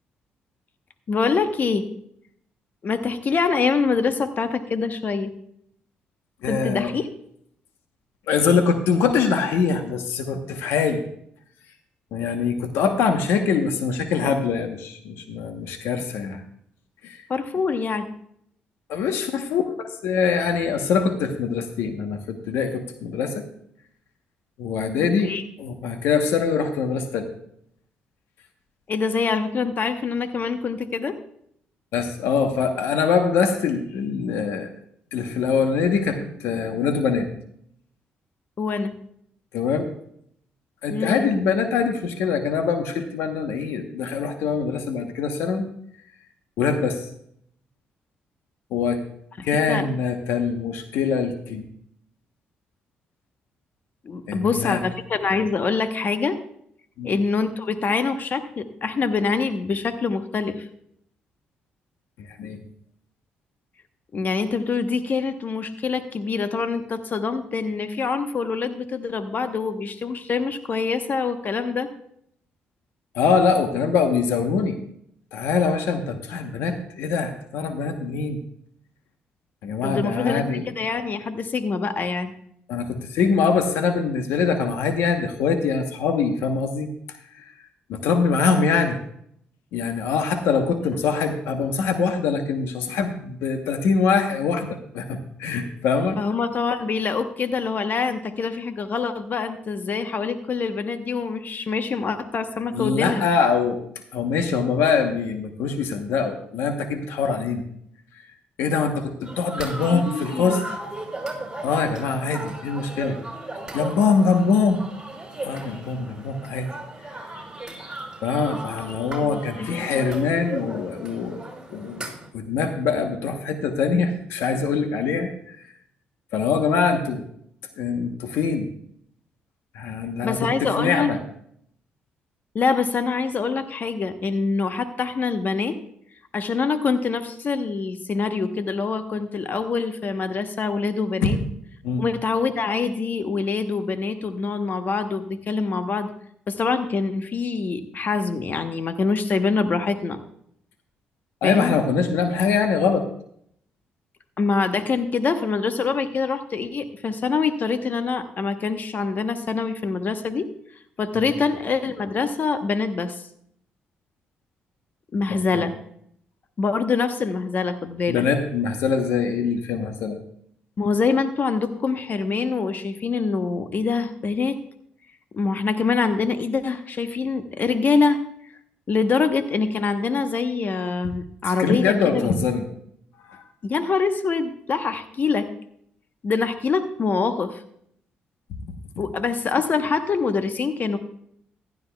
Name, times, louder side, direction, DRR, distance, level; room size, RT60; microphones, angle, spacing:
voice 1, 1.1-1.8 2.8-5.3 6.5-7.1 17.3-18.1 25.0-25.4 28.9-31.2 38.6-38.9 40.9-41.3 49.4-49.9 54.0-56.4 57.0-60.7 64.1-71.9 79.8-82.3 96.2-103.2 109.8-110.7 119.2-120.0 130.2-131.1 132.5-135.8 136.3-141.4 142.0-146.1 146.5-150.2 151.4-151.7 154.4-160.5 161.0-163.3 165.1-165.7 166.6-168.2 170.8-174.6 175.3-178.2 178.9-182.3 183.6-185.5 186.2-187.6 189.0-191.0, left 5 dB, 50° left, 8 dB, 1.0 m, -25 dB
voice 2, 6.4-6.9 8.3-11.0 12.1-16.4 17.0-17.3 18.9-23.5 24.6-27.3 31.9-34.7 35.1-37.3 39.5-39.9 40.8-45.7 46.6-47.1 48.7-49.0 49.4-51.6 54.3-54.8 57.0-57.1 62.2-62.6 73.1-74.8 75.3-78.4 79.6-80.7 82.7-87.5 87.9-89.0 89.7-96.2 102.7-103.8 104.1-107.6 108.6-110.6 111.6-113.2 113.7-114.8 115.4-116.7 118.2-121.4 121.7-125.6 126.3-127.2 127.8-128.7 129.7-131.2 141.2-141.4 141.8-142.0 151.4-153.1 161.1-161.3 165.3-165.6 168.1-170.2 181.4-182.6 183.3-183.4, left 5 dB, 85° left, 7 dB, 1.0 m, -23 dB
sound 1, 109.2-122.3, right 2 dB, 15° right, 5.1 m, -36 dB
15.5 x 12.0 x 2.3 m, 0.67 s
supercardioid pair, 70°, 4 cm